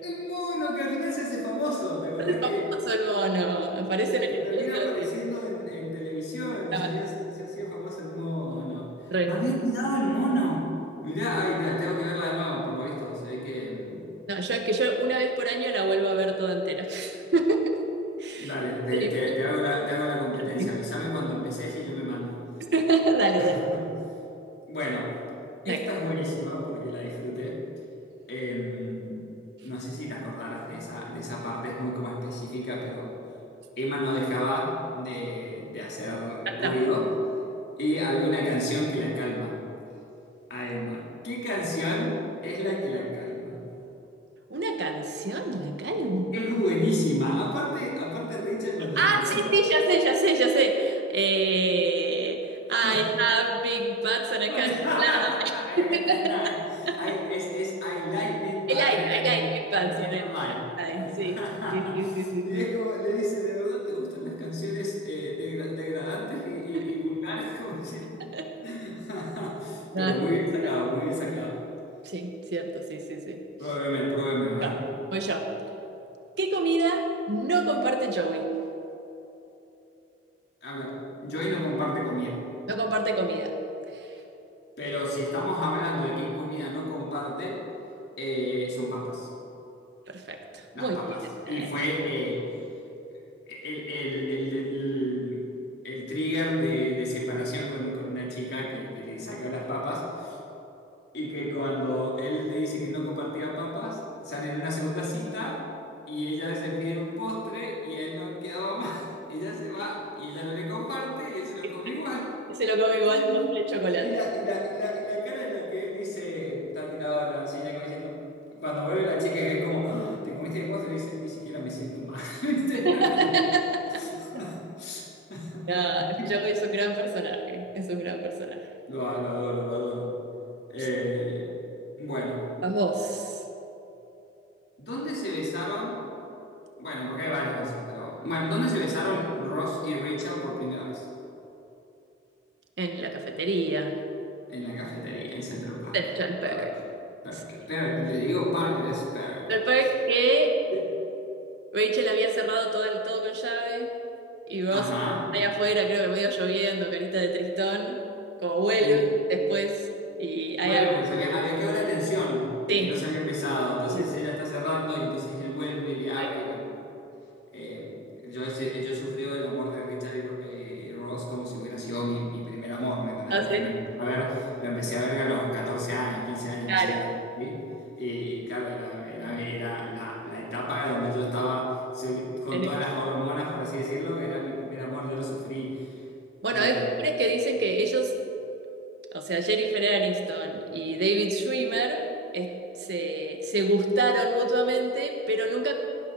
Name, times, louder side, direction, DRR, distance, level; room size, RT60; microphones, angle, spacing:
voice 1, 0.0-2.6 4.1-8.9 9.2-10.7 11.0-14.0 18.4-22.4 23.4-23.9 24.7-25.2 25.6-27.6 28.3-29.3 29.6-33.1 33.8-37.1 37.8-39.6 40.5-43.7 46.3-49.5 52.8-53.1 54.5-56.6 57.0-62.1 62.4-68.2 68.6-71.6 73.6-74.8 80.6-82.5 84.8-87.6 88.2-89.3 90.7-92.5 93.5-95.4 95.8-100.4 101.1-105.7 106.1-112.3 113.1-113.4 114.0-118.2 118.5-123.3 123.9-125.6 126.2-126.4 128.9-130.1 130.7-131.5 132.0-132.5 134.8-136.0 136.8-141.0 144.5-146.0 146.5-146.7 147.2-149.5 150.7-150.8 154.7-155.2 158.8-159.0 160.6-162.5 162.8-166.7 167.5-168.0 168.2-177.1 177.4-177.7 178.0-185.9 186.5-186.9, left 1 dB, 70° left, -3 dB, 3.2 m, -31 dB
voice 2, 2.2-4.3 4.6-5.1 6.7-6.9 9.1-9.3 14.3-17.7 18.2-18.5 18.9-19.1 20.6-20.7 22.7-23.6 25.7-25.8 36.6-36.7 44.5-46.3 49.0-52.4 52.7-54.7 55.0-55.5 55.8-56.2 56.9-57.0 58.7-60.2 60.8-61.4 61.7-62.7 66.7-66.8 68.3-68.5 69.9-70.2 72.0-73.4 74.6-74.7 75.1-75.4 76.4-77.0 77.3-78.5 82.7-83.5 90.1-91.2 91.5-91.7 112.6-114.1 122.8-124.0 125.7-128.6 132.6-133.3 142.8-143.9 145.9-146.7 149.5-150.5 151.7-153.9 154.5-154.8 155.3-158.0 158.4-159.0 159.3-159.7 160.2-160.9 162.7-162.9 163.8-164.0 166.2-166.3 173.3-173.6 176.7-177.0 182.5-182.7 186.4-188.1 189.1-192.0 192.3-192.5 192.9-195.7, right 2 dB, 70° right, 4 dB, 1.3 m, -26 dB
17.5 x 11.5 x 4.0 m, 2.9 s
head